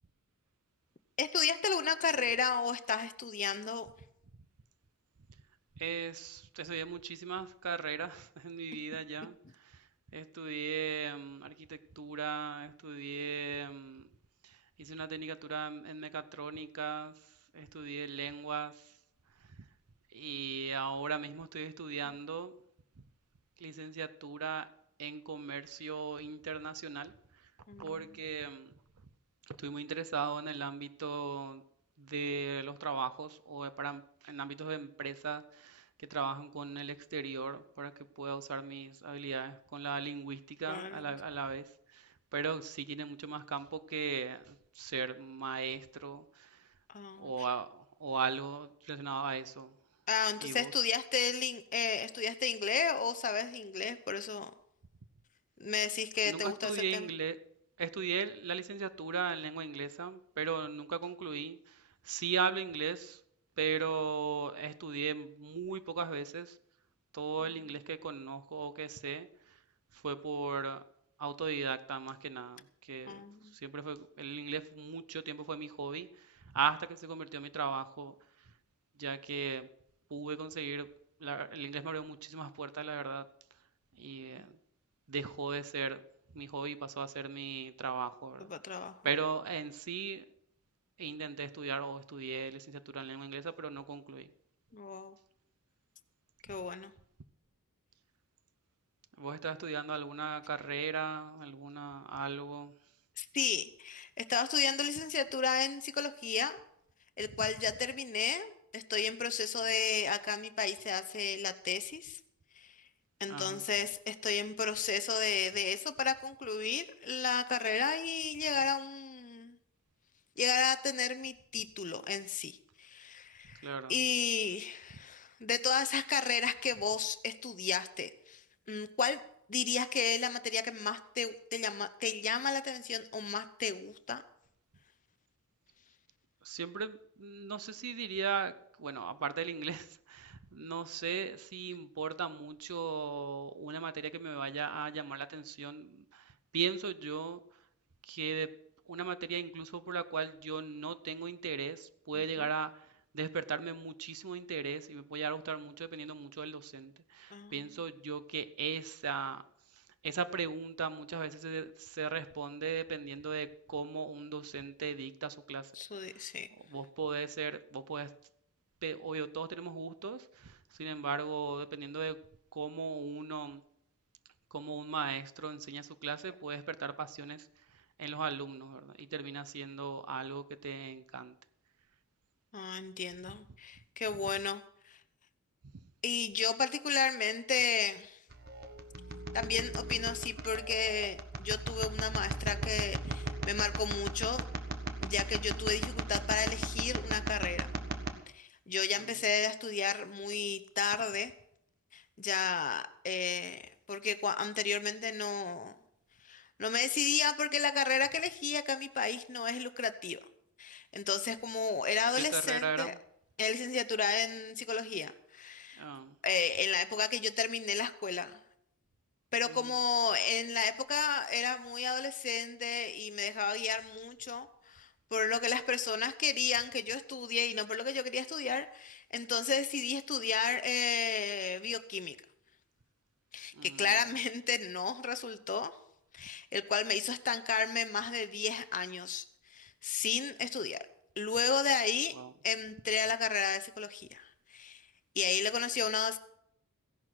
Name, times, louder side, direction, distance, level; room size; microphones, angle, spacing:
voice 1, 1.2-3.9 27.7-28.0 40.7-41.0 46.9-47.3 50.1-54.5 55.6-57.1 73.1-73.5 88.4-89.0 94.7-95.2 96.5-96.9 103.2-106.6 107.2-112.2 113.2-119.6 120.4-128.4 128.7-129.2 129.5-134.2 152.4-152.5 157.3-157.6 165.8-166.5 182.5-184.6 186.0-188.2 189.3-194.4 195.0-197.7 198.3-201.3 201.9-205.7 206.3-210.2 210.6-212.9 213.4-215.8 216.2-218.4 219.3-232.2 233.3-235.7 236.1-239.2 239.5-240.8 241.2-242.1 242.4-244.8 245.2-246.2, left 6 dB, 35° left, 0.7 m, -33 dB
voice 2, 5.8-9.3 9.6-9.8 10.1-14.1 14.4-17.1 17.5-18.8 20.1-22.5 23.6-24.7 25.0-27.1 27.8-28.7 29.5-31.6 32.0-35.8 36.1-37.9 38.2-41.6 41.9-46.6 47.2-49.7 50.4-50.7 56.2-57.4 57.8-63.2 63.6-66.6 67.1-69.3 69.9-70.8 71.2-73.2 73.5-78.1 79.0-79.7 80.1-80.9 81.2-83.3 84.0-84.5 85.1-86.1 86.3-88.5 89.0-90.2 91.0-94.3 99.2-102.7 113.3-113.6 123.6-124.0 136.4-138.5 138.8-147.4 148.1-148.5 148.9-152.9 153.1-159.4 160.0-165.7 166.0-166.2 166.7-168.1 168.8-172.2 172.5-173.6 174.5-177.5 178.0-181.3 193.0-193.1 199.0-199.2 212.3-213.0 215.8-216.2 219.5-219.7 233.5-233.9 242.1-242.3, right 6 dB, 80° right, 0.7 m, -38 dB
sound 1, 188.3-198.1, right 2 dB, 45° right, 1.3 m, -38 dB
16.0 x 11.0 x 6.0 m
head